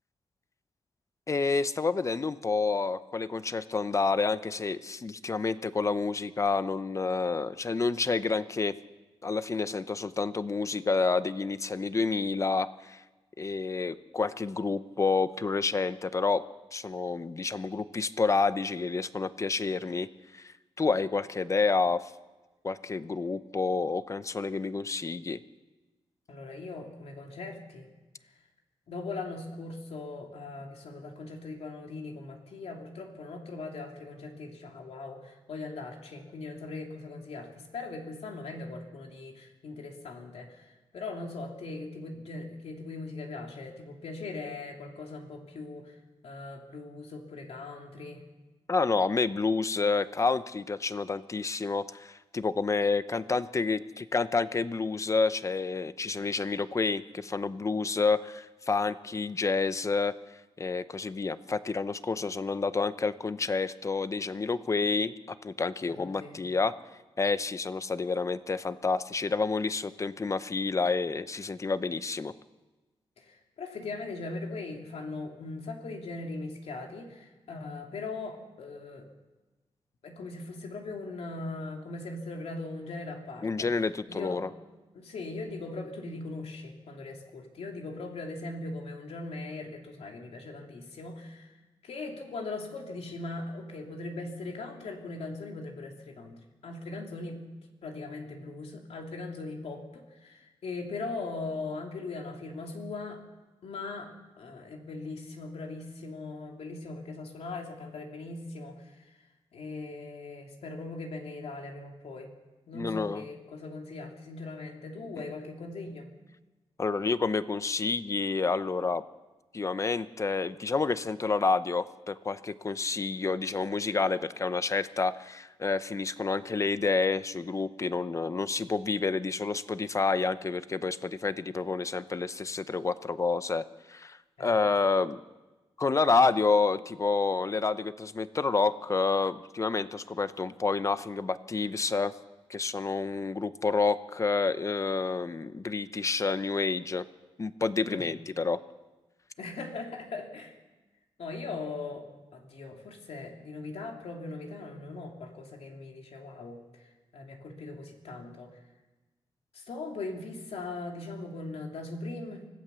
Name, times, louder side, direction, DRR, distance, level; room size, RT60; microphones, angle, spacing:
voice 1, 1.3-8.8 9.2-13.0 13.4-16.4 16.7-20.1 20.3-20.5 20.8-22.1 22.6-25.4 48.7-60.1 60.6-66.7 67.2-72.3 83.4-84.5 112.7-113.2 116.8-119.0 119.5-135.2 135.8-142.1 142.5-147.0 147.4-148.6, left 4 dB, 30° left, 14 dB, 0.7 m, -29 dB
voice 2, 26.3-27.9 28.2-28.3 28.9-46.0 46.2-48.2 65.8-66.3 73.2-79.1 80.0-83.7 84.1-84.4 84.9-91.6 91.8-97.4 97.8-103.2 103.6-109.1 109.5-112.3 112.7-116.1 134.4-134.5 147.8-148.0 149.4-150.6 151.2-152.1 152.3-158.5 159.5-162.5, left 3 dB, 80° left, 2 dB, 2.9 m, -40 dB
25.0 x 16.0 x 6.9 m, 1.2 s
wide cardioid pair, 125°, 10 cm